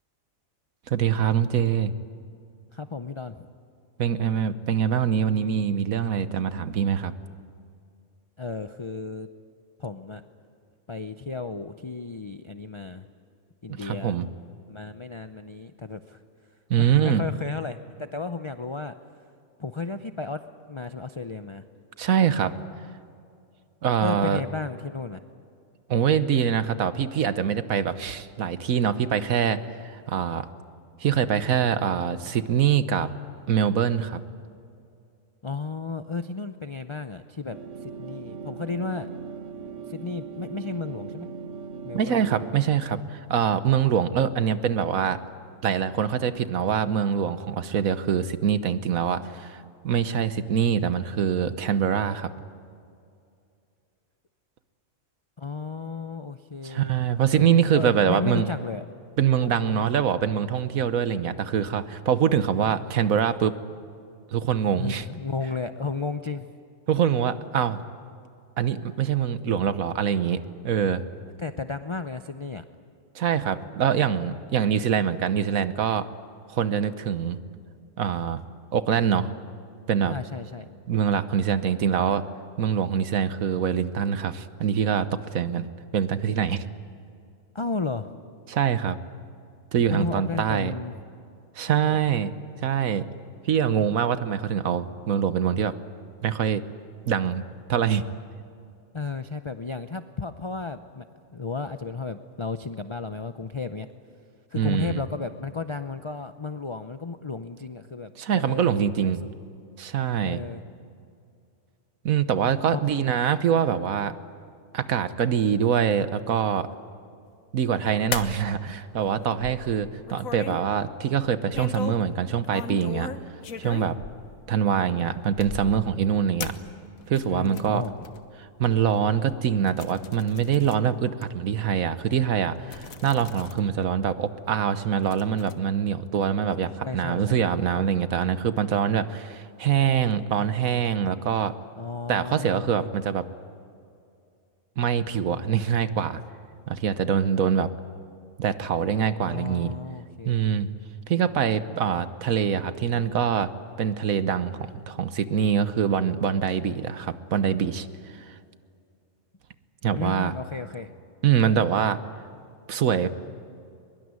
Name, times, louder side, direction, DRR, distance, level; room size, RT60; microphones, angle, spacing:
voice 1, 0.9-1.9 4.0-7.1 13.8-14.3 16.7-17.2 22.0-22.5 23.8-24.4 25.9-30.5 31.0-33.1 33.5-34.2 41.9-45.2 45.6-52.3 56.6-58.5 59.2-63.6 64.3-65.0 66.9-67.8 68.6-71.0 73.1-76.1 76.5-77.4 78.0-78.4 78.7-79.3 79.9-80.1 80.9-82.2 82.6-86.6 88.5-89.0 89.7-90.7 91.6-92.3 92.6-93.1 93.4-95.8 96.2-96.6 97.1-98.0 104.5-105.0 108.2-109.2 109.8-110.4 112.0-114.1 114.7-116.7 117.5-123.1 123.6-124.0 124.5-126.5 127.1-127.8 128.4-141.5 142.1-143.3 144.8-146.2 146.7-147.7 148.4-149.7 150.2-150.7 151.1-153.5 153.8-157.9 158.1-158.3 159.8-160.3 161.2-162.0 162.7-163.1, right 8 dB, 90° right, 12 dB, 1.4 m, -24 dB
voice 2, 2.7-3.5 8.4-9.3 9.8-10.2 10.9-13.0 13.6-14.1 14.7-16.2 16.8-18.9 19.6-20.4 20.7-21.6 24.0-25.2 35.4-37.6 37.8-39.1 39.9-41.3 41.8-42.6 55.4-57.0 57.2-58.8 59.4-59.8 64.7-66.5 71.4-72.6 80.0-80.7 87.5-88.1 89.9-90.9 91.7-92.0 98.9-101.1 101.3-103.9 104.5-108.7 109.0-109.3 110.2-110.6 112.7-112.8 127.2-128.0 136.7-137.4 141.8-143.0 149.2-150.4 159.9-160.9, left 4 dB, 30° left, 9 dB, 0.5 m, -33 dB
sound 1, 37.5-42.5, right 6 dB, 65° right, 1.5 m, -39 dB
sound 2, 118.1-118.4 119.0-120.6 121.5-122.1 122.4-124.7 125.3-126.0 126.4-128.3 128.8-128.9 129.3-130.9 131.2-131.3 132.3-132.4 132.6-133.6 133.9-134.0 135.1-135.5, left 6 dB, 85° left, 1.5 m, -37 dB
23.5 x 22.0 x 9.6 m, 2.5 s
omnidirectional pair, 1.4 m